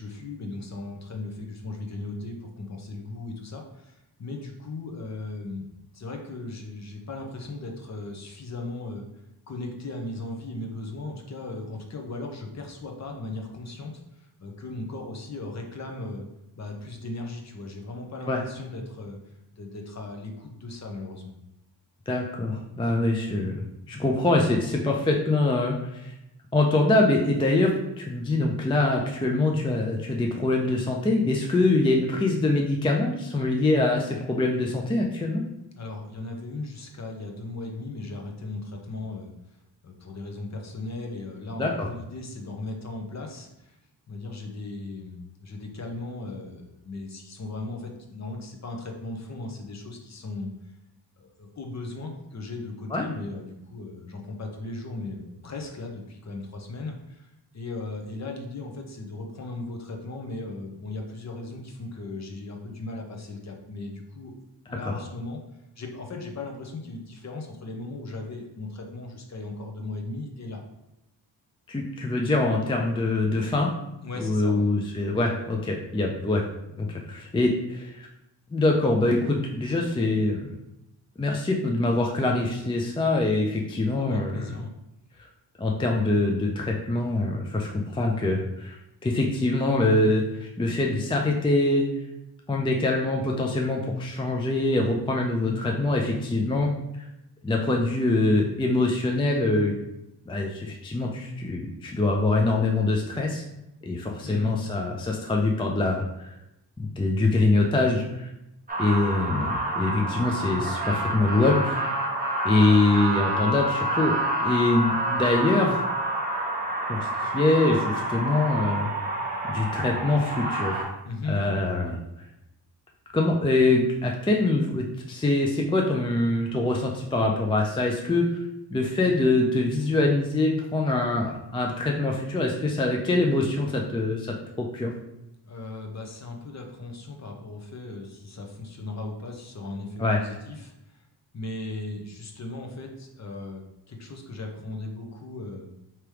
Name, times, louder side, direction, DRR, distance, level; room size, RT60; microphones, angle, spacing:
voice 1, 0.0-9.1 9.5-16.3 16.6-21.3 35.7-39.6 39.8-43.8 44.1-50.5 51.2-64.3 64.7-65.4 65.8-70.6 74.0-74.7 84.0-84.7 104.2-104.6 121.0-121.4 135.4-141.0 141.3-143.6 143.9-145.7, left 2 dB, 40° left, 3 dB, 0.8 m, -37 dB
voice 2, 22.1-23.6 23.9-26.1 26.5-35.4 41.5-41.9 52.9-53.1 64.8-64.9 71.7-73.7 74.2-76.4 76.8-78.1 78.5-80.5 81.2-84.4 85.6-91.9 92.5-96.7 97.0-97.1 97.4-99.7 100.3-103.4 103.8-106.3 106.8-108.3 108.8-111.9 112.4-114.1 114.4-115.8 116.9-118.9 119.4-120.8 121.3-122.0 123.1-128.4 128.7-134.9 140.0-140.2, left 2 dB, 15° left, 0 dB, 0.4 m, -24 dB
sound 1, 108.7-120.8, right 1 dB, 20° right, 1.0 m, -28 dB
3.3 x 2.9 x 4.7 m, 0.87 s
wide cardioid pair, 125°, 42 cm